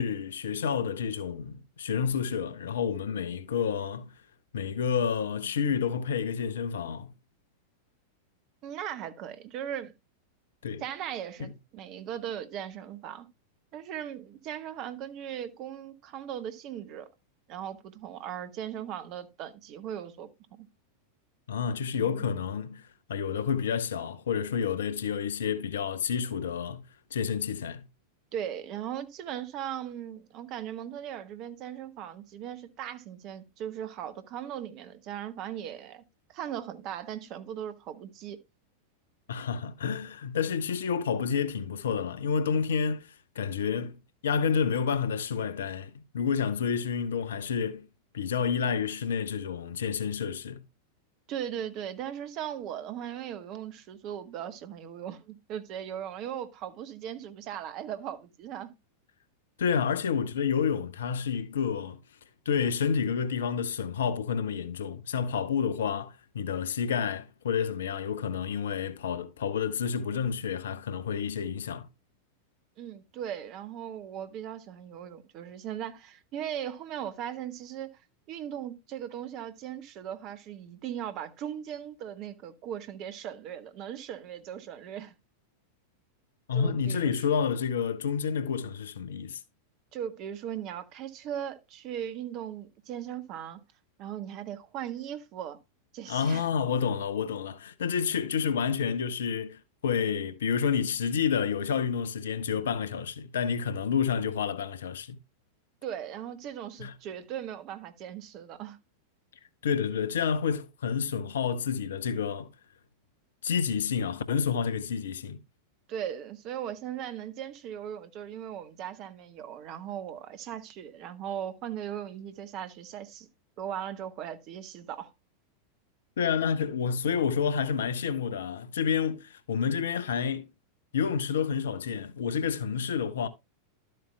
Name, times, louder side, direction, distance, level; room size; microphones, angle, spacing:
voice 1, 0.0-4.1 4.5-7.1 10.6-10.8 11.4-11.5 21.5-26.9 27.1-27.9 39.3-47.9 48.1-50.6 59.6-62.0 62.5-71.9 86.5-89.4 96.1-105.2 106.8-106.9 109.6-112.5 113.4-115.4 126.2-130.5 130.9-133.3, left 7 dB, 65° left, 0.7 m, -29 dB
voice 2, 8.6-9.9 10.8-13.3 13.7-17.1 17.5-20.3 20.6-20.7 22.0-22.3 28.3-36.0 36.3-38.4 51.3-58.7 72.8-78.0 78.3-85.1 86.5-87.2 89.9-93.6 94.0-95.6 95.9-96.5 105.8-108.8 115.9-123.3 123.6-125.1, right 10 dB, 40° right, 1.1 m, -38 dB
12.5 x 7.7 x 2.3 m
figure-of-eight pair, 90°, 0 cm